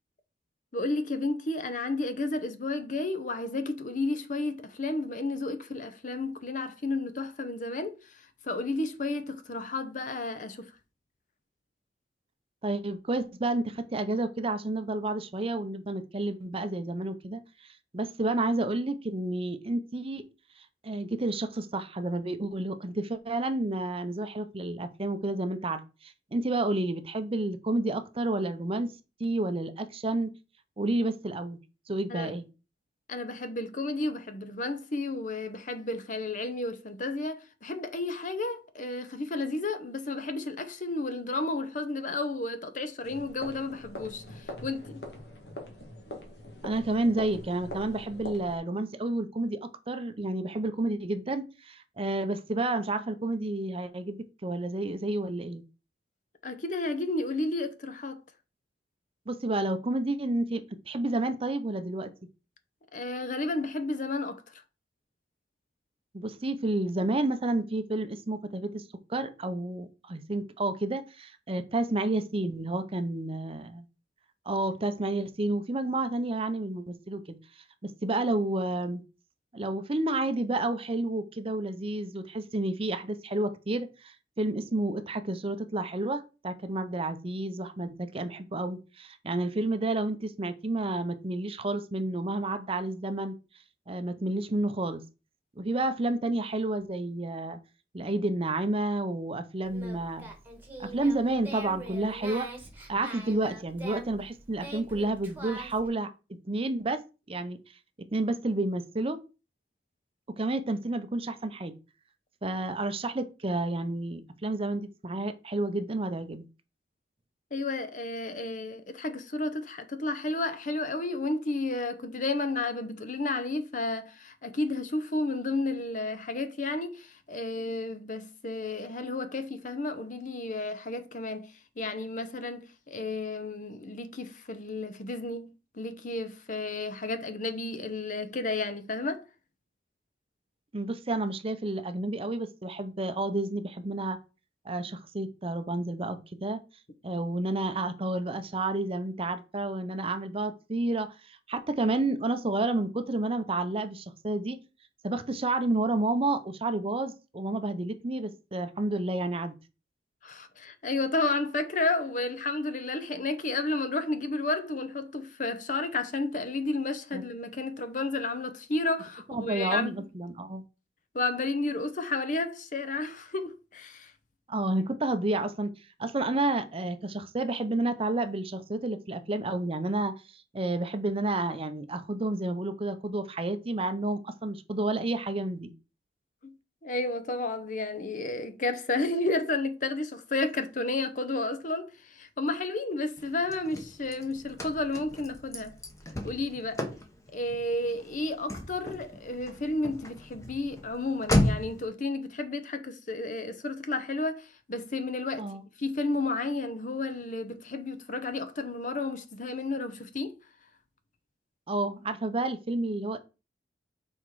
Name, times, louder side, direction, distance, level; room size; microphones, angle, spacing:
voice 1, 0.7-10.7 32.1-32.3 33.1-45.0 56.4-58.2 62.9-64.6 117.5-135.5 135.7-139.2 160.2-170.0 171.1-174.1 186.4-186.5 186.8-195.8 196.2-196.8 197.3-205.5 205.8-210.4, left 2 dB, 45° left, 0.8 m, -32 dB
voice 2, 12.6-20.2 20.8-28.9 29.2-30.3 30.8-31.6 31.9-32.5 46.6-55.6 59.3-62.1 66.1-68.8 69.1-73.9 74.5-77.4 77.8-79.0 79.5-93.3 93.9-95.0 95.6-97.6 97.9-100.3 100.8-102.5 102.9-107.0 107.3-107.6 108.0-109.2 110.3-111.7 112.4-116.5 140.7-144.2 144.7-146.6 147.0-154.6 155.0-159.5 167.1-167.2 169.3-170.6 174.5-175.7 176.0-185.7 205.4-205.6 211.7-213.2, right 2 dB, 30° right, 0.7 m, -30 dB
sound 1, 43.0-48.6, left 1 dB, 70° left, 1.8 m, -43 dB
Singing, 99.6-105.9, right 1 dB, 10° right, 1.4 m, -43 dB
Car / Slam, 193.2-201.9, left 1 dB, 20° left, 1.1 m, -34 dB
6.0 x 4.3 x 4.7 m
head